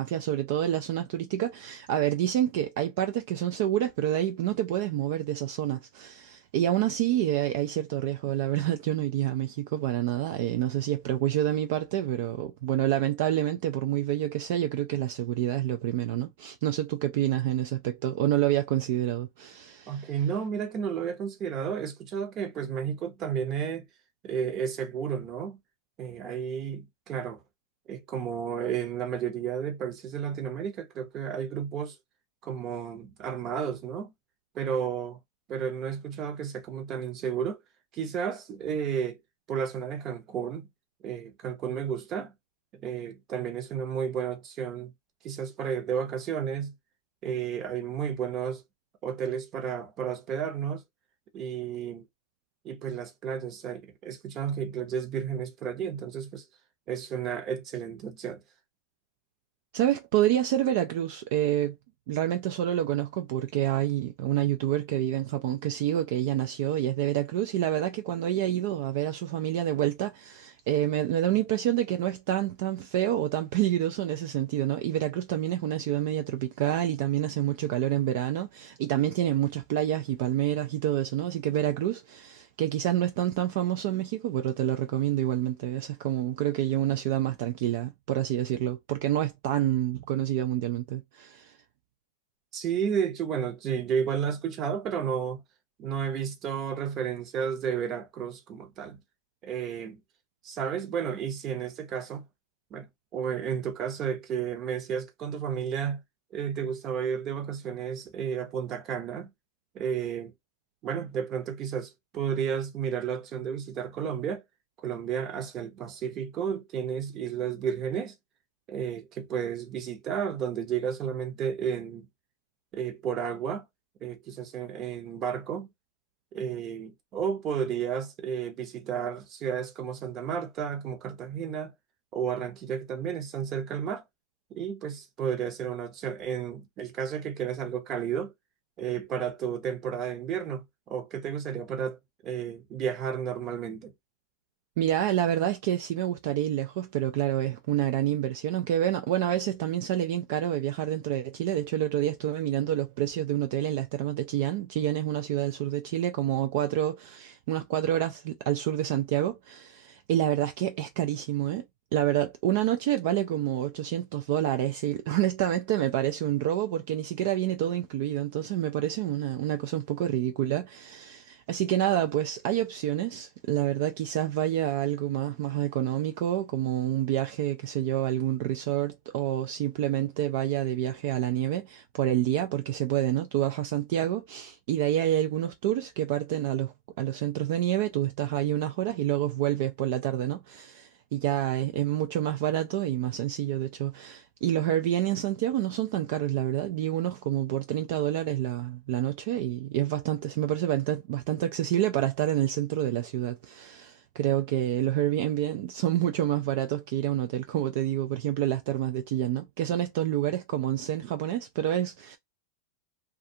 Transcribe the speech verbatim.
sobre todo en las zonas turísticas. A ver, dicen que hay partes que son seguras, pero de ahí no te puedes mover de esas zonas. Y aún así eh, hay, hay cierto riesgo, la verdad yo no iría a México para nada. Eh, no sé si es prejuicio de mi parte, pero bueno, lamentablemente por muy bello que sea, yo creo que la seguridad es lo primero, ¿no? No sé tú qué opinas en ese aspecto, o no lo habías considerado. Ok, no, mira que no lo había considerado. He escuchado que pues México también es, eh, es seguro, ¿no? Eh, ahí, claro, eh, como en la mayoría de países de Latinoamérica, creo que hay grupos como armados, ¿no? Pero, pero no he escuchado que sea como tan inseguro. Quizás eh, por la zona de Cancún, eh, Cancún me gusta. Eh, también es una muy buena opción, quizás para ir de vacaciones. Eh, hay muy buenos hoteles para, para hospedarnos y, y pues las playas, hay- he escuchado que hay playas vírgenes por allí, entonces pues es una excelente opción. ¿Sabes? Podría ser Veracruz. Eh, realmente solo lo conozco porque hay una youtuber que vive en Japón que sigo, que ella nació y es de Veracruz. Y la verdad que cuando ella ha ido a ver a su familia de vuelta, eh, me, me da una impresión de que no es tan, tan feo o tan peligroso en ese sentido, ¿no? Y Veracruz también es una ciudad media tropical y también hace mucho calor en verano. Y también tiene muchas playas y palmeras y todo eso, ¿no? Así que Veracruz, que quizás no es tan, tan famoso en México, pero te lo recomiendo igualmente. Esa es como, creo que yo, una ciudad más tranquila, por así decirlo, porque no es tan conocida mundialmente. Sí, de hecho, bueno, sí, yo igual la he escuchado, pero no, no he visto referencias de Veracruz como tal. Eh, ¿Sabes? Bueno, y si en este caso, bueno, o en tu caso de que me decías que con tu familia eh, te gustaba ir de vacaciones eh, a Punta Cana, eh, bueno, de pronto quizás podrías mirar la opción de visitar Colombia. Colombia hacia el Pacífico tienes Islas Vírgenes eh, que puedes visitar, donde llegas solamente en eh, por agua, eh, quizás en, en barco, eh, o podrías eh, visitar ciudades como Santa Marta, como Cartagena o Barranquilla, que también están cerca al mar, y pues podría ser una opción en el caso de que quieras algo cálido eh, para tu temporada de invierno, o qué te gustaría para eh, viajar normalmente. Mira, la verdad es que sí me gustaría ir lejos, pero claro, es una gran inversión, aunque bueno, bueno, a veces también sale bien caro de viajar dentro de Chile. De hecho, el otro día estuve mirando los precios de un hotel en las termas de Chillán. Chillán es una ciudad del sur de Chile, como cuatro, unas cuatro horas al sur de Santiago. Y la verdad es que es carísimo, ¿eh? La verdad, una noche vale como ochocientos dólares y honestamente me parece un robo porque ni siquiera viene todo incluido. Entonces me parece una, una cosa un poco ridícula. Así que nada, pues hay opciones. La verdad quizás vaya a algo más, más económico, como un viaje, qué sé yo, a algún resort o simplemente vaya de viaje a la nieve por el día, porque se puede, ¿no? Tú vas a Santiago y de ahí hay algunos tours que parten a los, a los centros de nieve, tú estás ahí unas horas y luego vuelves por la tarde, ¿no? Y ya es, es mucho más barato y más sencillo, de hecho. Y los Airbnb en Santiago no son tan caros, la verdad. Vi unos como por treinta dólares la, la noche y, y es bastante, se me parece bastante, bastante accesible para estar en el centro de la ciudad. Creo que los Airbnb son mucho más baratos que ir a un hotel, como te digo, por ejemplo, las termas de Chillán, ¿no? Que son estos lugares como onsen japonés, pero es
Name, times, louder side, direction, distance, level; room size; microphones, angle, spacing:
voice 1, 0.0-20.1 59.7-61.8 62.1-91.5 144.8-161.6 161.9-212.2, right 12 dB, 60° right, 0.3 m, -28 dB
voice 2, 19.9-23.9 24.2-25.6 26.0-27.4 27.9-32.0 32.4-34.1 34.5-35.2 35.5-37.6 37.9-39.2 39.5-40.7 41.0-42.3 42.7-44.9 45.2-46.7 47.2-48.6 49.0-50.8 51.3-52.0 52.6-56.4 56.9-58.4 92.5-95.4 95.8-99.0 99.4-100.0 100.4-102.2 102.7-106.0 106.3-109.3 109.7-110.3 110.8-114.4 114.8-118.1 118.7-122.1 122.7-123.6 124.0-125.7 126.3-131.7 132.1-134.0 134.5-138.3 138.8-140.6 140.9-142.0 142.2-143.9, right 8 dB, 35° right, 0.7 m, -32 dB
2.4 x 2.3 x 2.7 m
supercardioid pair, 145°, 0 cm